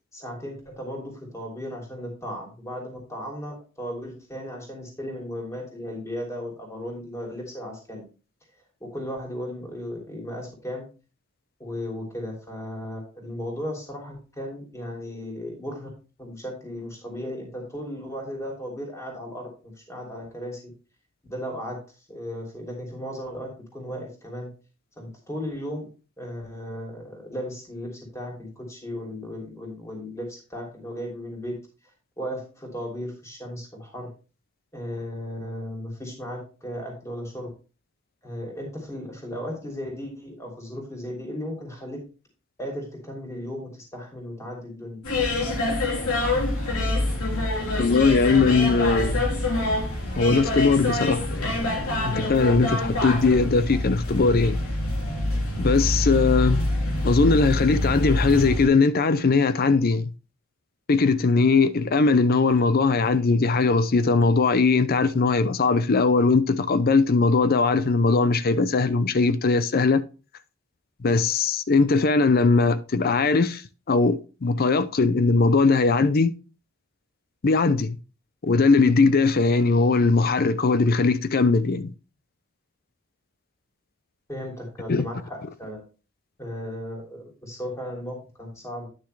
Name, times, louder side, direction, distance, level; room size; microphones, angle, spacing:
voice 1, 0.1-8.0 8.8-10.9 11.6-15.9 16.2-20.7 21.3-21.8 22.1-24.5 25.0-25.9 26.2-31.5 32.2-34.1 34.7-37.5 38.2-42.0 42.6-45.0 84.3-85.8 86.4-88.9, equal, 15° left, 3.1 m, -35 dB
sound 1, 45.0-58.7, left 1 dB, 85° left, 2.6 m, -26 dB
voice 2, 47.8-49.2 50.2-51.8 52.0-54.6 55.6-56.6 57.0-60.1 60.9-70.0 71.0-73.6 73.9-76.3 77.4-78.0 78.4-81.9 84.9-85.0, left 4 dB, 45° left, 0.5 m, -20 dB
9.9 x 6.3 x 3.2 m
head